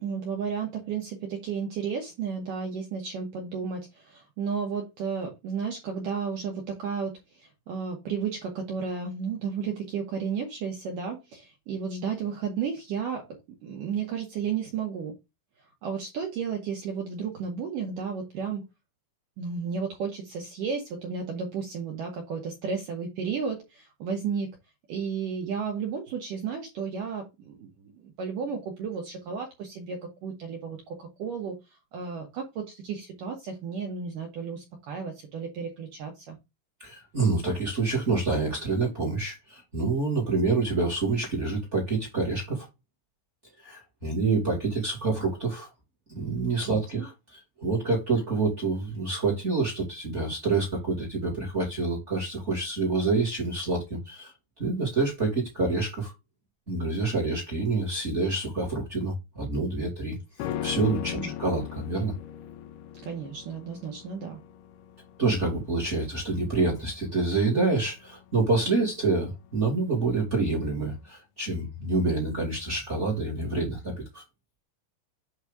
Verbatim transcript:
Ну, два варианта, в принципе, такие интересные, да, есть над чем подумать. Но вот, э, знаешь, когда уже вот такая вот э, привычка, которая, ну, довольно-таки укореневшаяся, да, и вот ждать выходных я, э, мне кажется, я не смогу. А вот что делать, если вот вдруг на буднях, да, вот прям, ну, мне вот хочется съесть, вот у меня там, допустим, вот, да, какой-то стрессовый период возник, и я в любом случае знаю, что я м, по-любому куплю вот шоколадку себе какую-то, либо вот кока-колу. Э, Как вот в таких ситуациях мне, ну, не знаю, то ли успокаиваться, то ли переключаться? Ну, в таких случаях нужна экстренная помощь. Ну, например, у тебя в сумочке лежит пакетик орешков или пакетик сухофруктов Ясно. несладких. Вот как только вот у- схватило что-то тебя, стресс какой-то тебя прихватил, кажется, хочется его заесть чем-нибудь сладким, ты достаешь пакетик орешков, грызешь орешки и не съедаешь сухофруктину. Одну, две, три. Все лучше, чем шоколадка, верно? Конечно, однозначно, да. Тоже как бы получается, что неприятности ты заедаешь, но последствия намного более приемлемые, чем неумеренное количество шоколада или вредных напитков.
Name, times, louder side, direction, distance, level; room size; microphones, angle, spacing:
voice 1, 0.0-13.3 13.6-15.2 15.8-18.6 19.4-24.5 24.9-36.4 46.7-47.1 61.0-61.3 63.0-64.4, right 6 dB, 65° right, 2.3 m, -33 dB
voice 2, 36.8-42.7 43.6-45.7 46.1-54.3 54.6-56.1 56.7-60.2 60.6-62.1 65.2-74.2, right 3 dB, 30° right, 1.4 m, -27 dB
sound 1, 60.4-69.8 70.1-70.2, left 10 dB, 80° left, 2.4 m, -39 dB
8.1 x 3.1 x 4.8 m
omnidirectional pair, 5.2 m